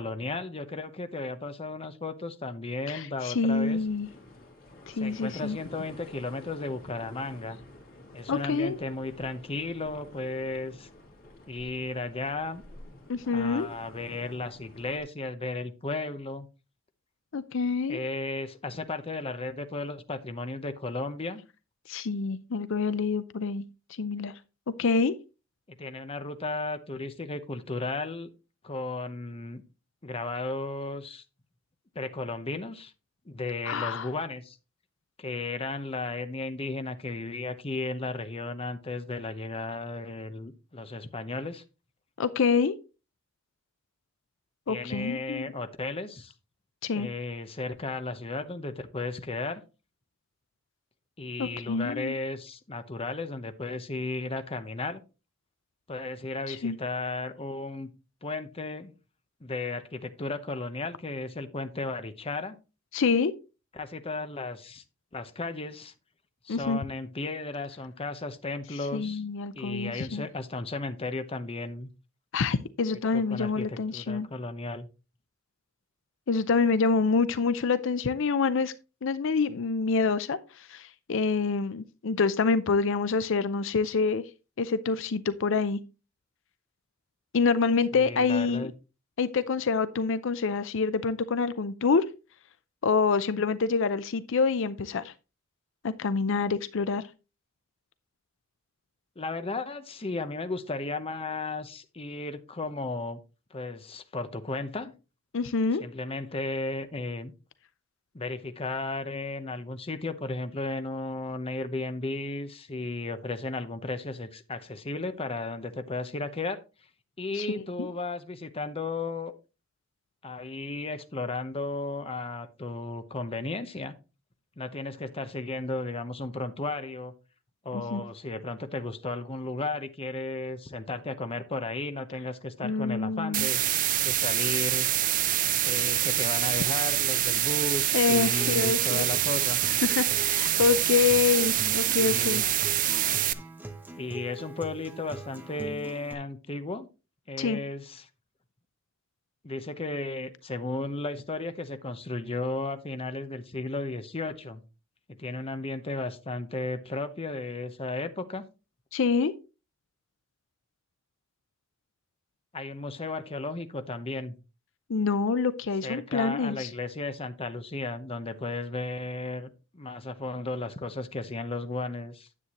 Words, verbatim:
colonial, yo creo que te había pasado unas fotos también, la otra vez. Sí, Se sí, sí, encuentra a sí. ciento veinte kilómetros de Bucaramanga. Es un Ok. ambiente muy tranquilo, puedes ir allá Ujú. a ver las iglesias, ver el pueblo. Ok. Es, hace parte de la red de pueblos patrimonios de Colombia Sí, algo había leído por ahí, similar. Ok. y tiene una ruta turística y cultural con grabados precolombinos de los guanes, que eran la etnia indígena que vivía aquí en la región antes de la llegada de los españoles. Ok. Ok. Tiene hoteles Sí. eh, cerca a la ciudad donde te puedes quedar y Ok. lugares naturales donde puedes ir a caminar. Puedes ir a Sí. visitar un puente de arquitectura colonial que es el puente Barichara. Sí. Casi todas las, las calles son Ujú. en piedra, son casas, templos Sí, algo y vi hay un, ce- así. hasta un cementerio también Ay, eso hecho también me con llamó la arquitectura atención. colonial. Eso también me llamó mucho, mucho la atención. Mi mamá no es, no es medi- miedosa. eh, entonces también podríamos hacernos ese, ese tourcito por ahí. Y normalmente Sí, la verdad, ahí, ahí te aconsejo, tú me aconsejas ir de pronto con algún tour o simplemente llegar al sitio y empezar a caminar, explorar. la verdad, sí, a mí me gustaría más ir como, pues, por tu cuenta, Ujú. simplemente eh, verificar en algún sitio, por ejemplo, en un Airbnb, si ofrecen algún precio acces- accesible para donde te puedas ir a quedar. Y tú Sí. vas visitando ahí, explorando a tu conveniencia. No tienes que estar siguiendo, digamos, un prontuario. O Ujú. si de pronto te gustó algún lugar y quieres sentarte a comer por ahí, no tengas que estar con el Mm, afán de, de salir eh, que te van a dejar los del bus eso iba a y toda la decir. cosa. Ok, ok, ok. Y es un pueblito bastante antiguo. Sí. Es, dice que según la historia que se construyó a finales del siglo dieciocho y tiene un ambiente bastante propio de esa época. Sí. Hay un museo arqueológico también No, lo que hay son cerca a la planes. iglesia de Santa Lucía, donde puedes ver más a fondo las cosas que hacían los guanes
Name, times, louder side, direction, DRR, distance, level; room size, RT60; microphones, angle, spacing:
voice 1, 0.0-3.8 5.0-7.6 8.1-10.9 11.5-12.6 13.2-16.5 17.9-21.4 25.8-28.3 28.6-29.6 30.0-31.2 31.9-32.9 33.3-34.6 35.2-41.6 44.7-46.3 46.9-49.6 51.2-55.0 55.9-57.9 58.2-58.9 59.4-62.6 63.7-64.8 65.1-65.9 66.4-69.2 69.5-71.9 72.9-74.9 87.9-88.7 99.2-103.2 103.5-104.9 105.8-107.3 108.1-116.6 117.2-119.3 120.2-123.9 124.6-127.1 127.6-133.6 134.0-134.9 135.6-139.6 141.9-142.4 144.0-146.9 147.3-148.1 149.4-154.6 155.2-158.4 162.5-164.3 165.8-172.3, left 3 dB, 30° left, 10 dB, 0.8 m, -34 dB
voice 2, 2.9-4.1 4.9-5.6 8.3-8.8 13.1-13.7 17.3-18.0 21.9-23.6 24.0-24.3 24.8-25.1 33.6-34.1 42.2-42.8 44.7-45.5 46.8-47.1 51.4-52.2 56.5-56.8 62.9-63.3 66.5-66.8 68.9-70.3 72.3-74.3 76.3-78.7 79.0-84.2 84.6-85.8 87.3-88.7 89.2-92.1 92.8-95.1 95.8-97.0 105.3-105.8 117.3-117.6 127.7-128.0 132.6-133.5 137.9-139.0 139.8-142.4 147.4-147.6 158.9-159.3 164.9-166.7, left 5 dB, 65° left, 14 dB, 0.5 m, -26 dB
sound 1, 3.6-15.0, left 1 dB, 45° left, 3.0 m, -50 dB
sound 2, 133.3-143.3, right 12 dB, 40° right, 0.5 m, -26 dB
Acoustic guitar, 138.1-146.1, right 2 dB, 10° right, 0.9 m, -43 dB
9.9 x 8.0 x 2.9 m, 0.30 s
head